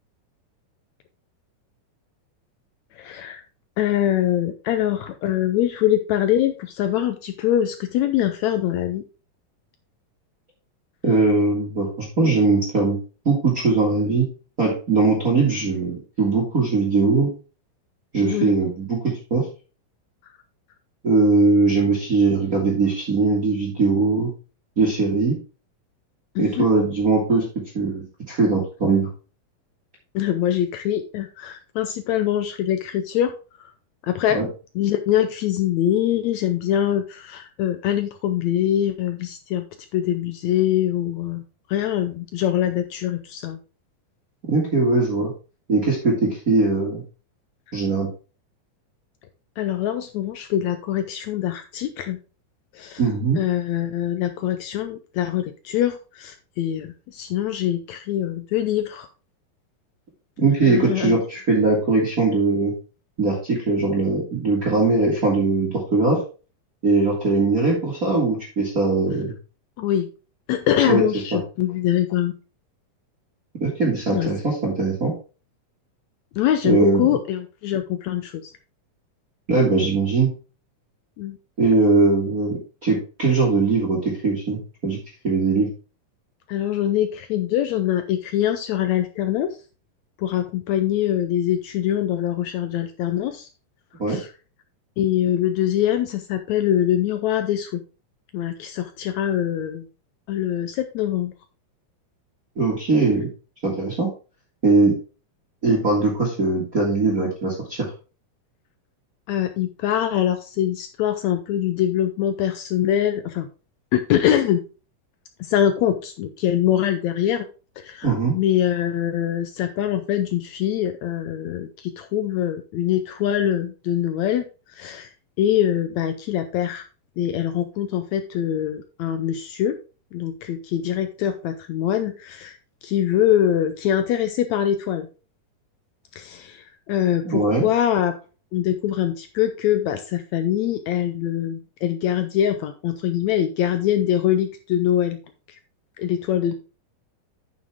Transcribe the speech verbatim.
Heu, alors, heu, oui, je voulais te parler pour savoir un petit peu ce que tu aimais bien faire dans la vie. Euh, bah, franchement, j'aime faire beaucoup de choses dans la vie. Enfin, dans mon temps libre, je joue beaucoup aux jeux vidéo, je fais Mmh. euh, beaucoup de sport. Euh, j'aime aussi regarder des films, des vidéos, des séries. Et Mmh. toi, dis-moi un peu ce que tu, ce que tu fais dans ton temps libre. Moi, j'écris, heu, principalement, je fais de l'écriture. Après, Ouais. j'aime bien cuisiner, j'aime bien, heu, aller me promener, heu, visiter un petit peu des musées ou, heu, rien, heu, genre la nature et tout ça. Ok, ouais, je vois. Et qu'est-ce que tu écris euh, en général? Alors là, en ce moment, je fais de la correction d'articles, Mhm. heu, la correction, la relecture et heu, sinon j'ai écrit, heu, deux livres. Ok, et quand tu, Heu genre, tu fais de la correction de d'articles, genre de, de grammaire, enfin de d'orthographe, et genre t'es rémunéré pour ça ou tu fais ça? euh, Oui. Ouais, Oui, c'est je suis ça. rémunérée quand même. Ok, mais c'est Ouais, c'est intéressant, c'est intéressant. ouais, j'aime Euh, beaucoup et en plus j'apprends plein de choses. Là, bah, j'imagine. Mmh. Et euh, t'es- quel genre de livre t'écris aussi? Tu m'as dit que t'écrivais des livres. Alors j'en ai écrit deux. J'en ai écrit un sur l'alternance pour accompagner, heu, les étudiants dans leur recherche d'alternance Ouais. et heu, le deuxième, ça s'appelle, heu, «Le miroir des souhaits», voilà, qui sortira, heu, le sept novembre. Ok, c'est intéressant. Et, et il parle de quoi ce dernier livre là, qui va sortir? Heu, il parle alors c'est l'histoire, c'est un peu du développement personnel, enfin, c'est un conte, donc il y a une morale derrière. Mhm. Mais heu, ça parle en fait d'une fille, heu, qui trouve, une étoile de Noël et heu, bah, qui la perd et elle rencontre en fait, heu, un monsieur, donc heu, qui est directeur patrimoine, qui veut, heu, qui est intéressé par l'étoile. Heu, Ouais. pourquoi? On découvre un petit peu que, bah, sa famille, elle, heu, elle gardait, enfin, entre guillemets, «elle est gardienne des reliques de Noël», donc l'étoile de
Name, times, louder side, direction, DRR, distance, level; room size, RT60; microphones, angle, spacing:
voice 1, 3.0-3.4 3.8-9.0 18.2-18.5 26.3-26.7 30.1-33.3 33.6-33.7 34.0-34.4 34.7-39.7 39.9-41.4 41.7-43.6 49.6-52.2 52.7-53.0 53.3-59.1 60.6-61.2 69.8-70.1 70.5-72.3 74.1-74.3 76.3-78.4 81.2-81.4 86.5-89.6 90.2-93.5 94.1-94.3 95.0-97.8 98.3-99.8 100.3-101.3 109.3-113.5 113.9-114.6 115.5-117.5 117.8-125.1 125.4-126.8 127.2-129.8 130.1-132.6 132.8-135.1 136.1-138.1 138.5-145.2 146.0-146.5, left 11 dB, 80° left, 9 dB, 1.6 m, -23 dB
voice 2, 11.0-13.0 13.3-14.3 14.6-17.3 18.1-19.5 21.0-24.3 24.8-25.4 26.4-27.5 27.7-29.1 34.3-34.5 44.5-45.3 45.7-47.0 47.7-48.1 53.0-53.4 60.4-62.7 63.2-66.2 66.8-69.3 70.9-71.1 71.3-71.4 73.6-75.1 76.6-77.1 79.5-80.3 81.6-85.0 85.2-85.7 94.0-94.2 102.6-103.3 103.6-104.1 104.6-105.0 105.6-107.9 118.0-118.3 137.2-137.6, right 3 dB, 30° right, -3 dB, 1.9 m, -20 dB
9.5 x 6.3 x 3.4 m, 0.34 s
omnidirectional pair, 4.0 m